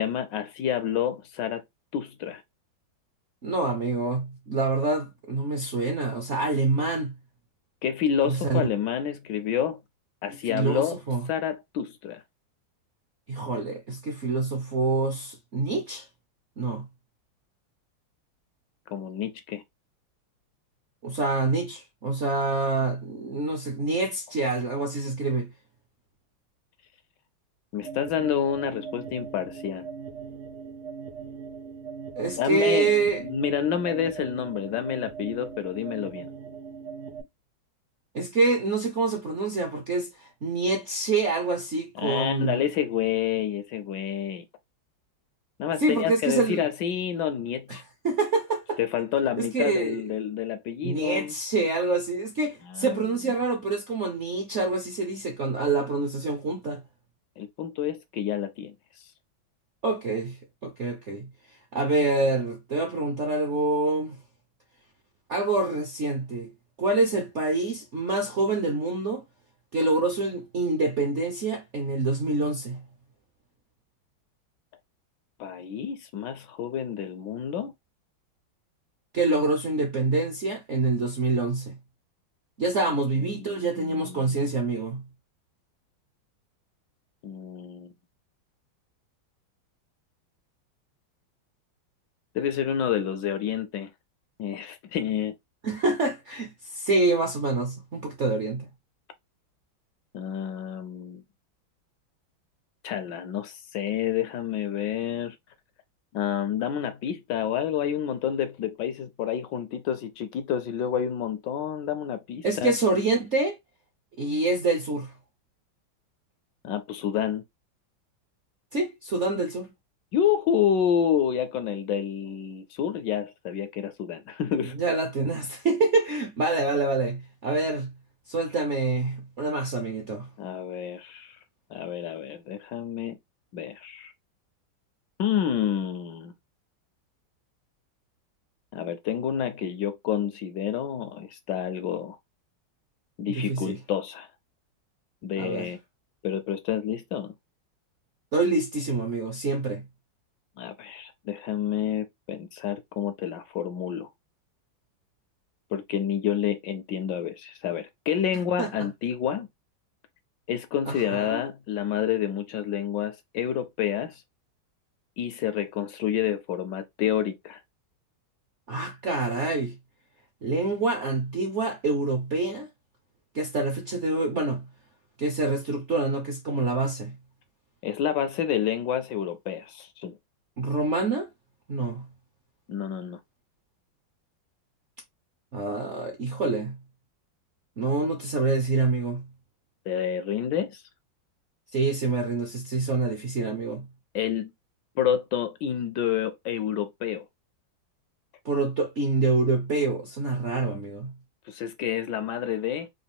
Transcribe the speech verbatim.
llama Así habló Zaratustra. No, amigo, la verdad no me suena. O sea, alemán. ¿Qué Pues filósofo al alemán escribió Así habló filósofo. Zaratustra? Híjole, es que filósofos. ¿Nietzsche? No. Como Nietzsche. O sea, Nietzsche. O sea, no sé, Nietzsche, algo así se escribe. Me estás dando una respuesta imparcial. Es Dame, que. mira, no me des el nombre, dame el apellido, pero dímelo bien. Es que no sé cómo se pronuncia, porque es Nietzsche, algo así Ándale, con. ese güey, ese güey. Nada más Sí, porque tenías es que que es decir el. así, no Nietzsche. Te faltó la Es mitad del, que. del, del apellido. Nietzsche, algo así. Es que se Ah, pronuncia raro, pero es como Nietzsche, algo así se dice con a la pronunciación junta. el punto es que ya la tienes. Ok, ok, ok. A ver, te voy a preguntar algo, algo reciente. ¿Cuál es el país más joven del mundo que logró su in- independencia en el dos mil once? ¿País más joven del mundo? Que logró su independencia en el dos mil once. Ya estábamos vivitos, ya teníamos Mm, conciencia, amigo. mm, debe ser uno de los de Oriente. Este, Sí, más o menos, un poquito de Oriente. am, chala, no sé, déjame ver. Am, dame una pista o algo. Hay un montón de, de países por ahí juntitos y chiquitos y luego hay un montón. Dame una Es que pista. es Oriente y es del sur. Ah, pues Sudán. Sí, Sudán del Sur. ¡Yujú! Ya con el del sur ya sabía que era Sudán. Ya la tenés. Vale, vale, vale. A ver, suéltame una más, amiguito. A ver, a ver, a ver, déjame ver. Hmm, A ver, tengo una que yo considero está algo Difícil. dificultosa. A ver. De, pero, pero ¿estás listo? Estoy listísimo, amigo, siempre. A ver, déjame pensar cómo te la formulo, porque ni yo le entiendo a veces. A ver, ¿qué lengua antigua es Ajá. considerada la madre de muchas lenguas europeas y se reconstruye de forma teórica? Ah, caray. Lengua antigua europea que hasta la fecha de hoy, bueno, que se reestructura, ¿no? Que es como la base. Es la base de lenguas europeas. Sí. ¿Romana? No. No, no, no. Ah, híjole. No, no te sabría decir, amigo. ¿Te rindes? Sí, sí me rindo. Sí, sí suena difícil, amigo. El proto-indoeuropeo. Proto-indoeuropeo. Suena raro, amigo. Pues es que es la madre de.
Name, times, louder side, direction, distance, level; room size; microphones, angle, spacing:
voice 1, 0.0-1.6 1.9-2.4 7.8-9.8 10.2-11.0 11.3-12.2 18.9-19.6 27.7-29.9 32.3-36.3 42.0-44.4 45.6-47.8 48.8-51.3 52.6-53.1 57.4-59.1 75.4-77.7 83.2-84.5 87.2-87.9 92.3-93.9 94.4-95.3 100.1-101.2 102.8-105.4 106.1-112.8 116.6-117.4 120.1-124.7 130.4-131.4 131.7-133.2 133.5-134.1 135.2-136.3 138.7-142.2 143.2-144.3 145.2-145.8 146.2-147.3 150.6-154.1 155.7-159.5 160.5-164.2 165.2-167.6 177.8-180.2 182.7-183.2 189.9-190.8 194.1-194.5 195.0-197.2 201.5-202.9, left 9 dB, 75° left, 1.1 m, -29 dB
voice 2, 3.4-7.1 8.2-8.6 10.3-11.3 13.3-16.1 16.6-16.9 21.0-25.5 32.2-33.2 38.1-42.6 45.8-46.7 47.7-48.8 49.4-50.0 50.8-56.8 59.8-60.4 60.6-61.3 61.7-64.2 65.3-66.5 66.8-69.2 69.7-72.8 79.1-81.7 82.6-85.0 95.6-98.7 112.4-113.6 114.2-115.1 118.7-119.7 124.7-127.9 128.3-130.3 143.3-143.8 145.4-145.7 148.3-149.8 158.6-158.9 160.9-161.4 168.7-169.8 170.4-172.7 173.3-174.6 175.2-177.1 180.6-181.3 181.7-182.0 185.5-186.8 187.8-189.2 191.7-193.9 198.4-201.1, right 3 dB, 60° right, 0.7 m, -26 dB
sound 1, 27.8-37.2, right 6 dB, 80° right, 2.1 m, -40 dB
4.2 x 2.6 x 3.3 m
omnidirectional pair, 2.2 m